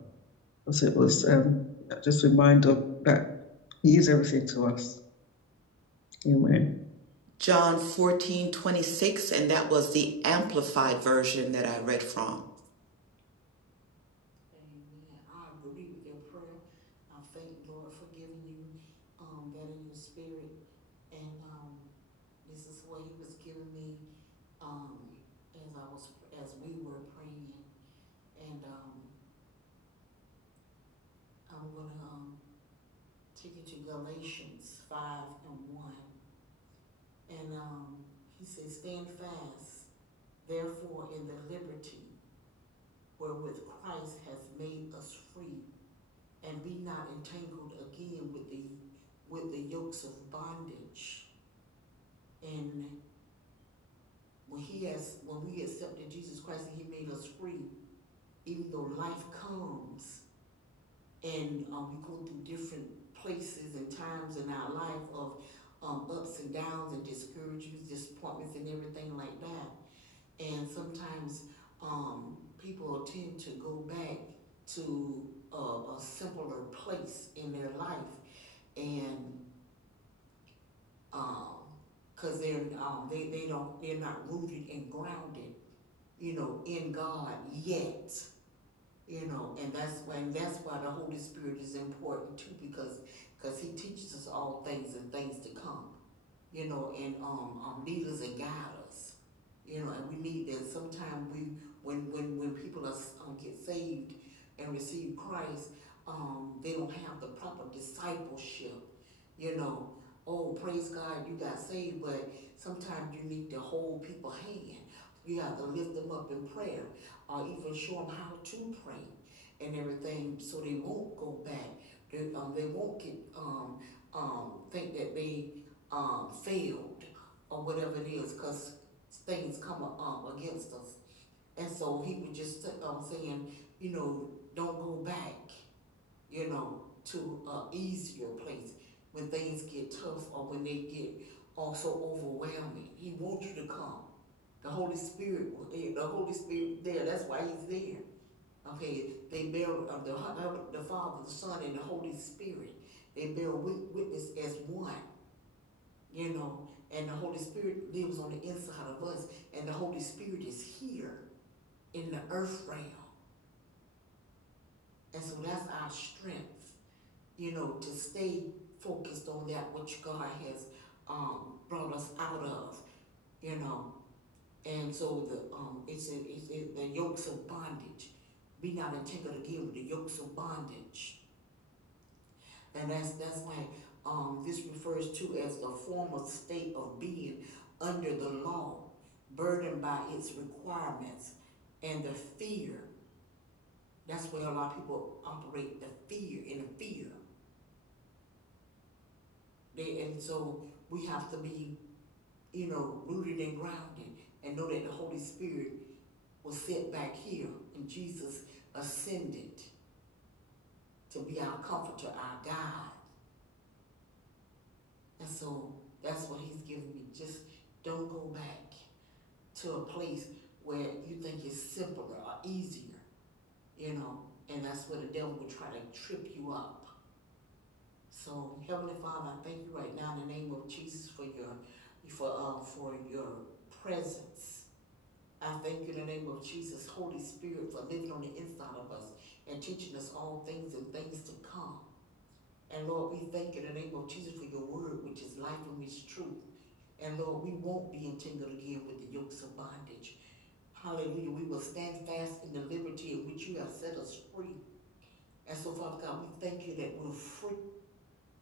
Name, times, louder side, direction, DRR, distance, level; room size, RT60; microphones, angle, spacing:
voice 1, 0.7-1.6 1.9-3.2 3.8-4.9 6.2-6.7, left 4 dB, 60° left, 10 dB, 0.3 m, -23 dB
voice 2, 7.4-12.4, right 4 dB, 70° right, 7 dB, 0.4 m, -27 dB
voice 3, 14.5-16.6 17.1-18.7 19.2-20.5 21.1-21.9 22.4-24.0 24.6-25.2 25.5-27.7 28.4-29.1 31.5-32.4 33.4-36.1 37.3-38.1 38.4-39.7 40.4-42.1 43.2-45.7 46.4-48.8 49.3-51.2 52.4-52.9 54.5-57.7 58.5-60.2 61.2-62.9 63.1-74.2 74.7-79.4 81.1-81.7 82.2-85.5 86.2-88.3 89.1-95.9 96.5-99.1 99.6-108.8 109.1-125.5 125.9-128.7 129.3-131.2 131.6-134.3 134.5-135.6 136.3-144.0 144.6-148.0 148.6-155.0 156.1-156.6 156.9-161.2 161.9-163.1 165.1-166.4 167.4-168.4 168.8-173.0 173.4-173.9 174.6-178.1 178.6-181.1 182.4-188.8 189.3-191.3 191.8-192.8 194.1-197.2 199.7-200.5 200.9-201.7 202.5-205.7 206.4-209.7 211.1-213.0 215.2-215.7 216.0-217.6 217.8-218.9 219.5-222.9 223.8-226.9 228.1-233.4 233.7-234.6 235.4-241.8 242.7-246.4 247.0-250.3 250.7-254.6 255.5-257.5, right 1 dB, 40° right, 1 dB, 0.8 m, -42 dB
4.1 x 2.9 x 2.2 m, 0.85 s
head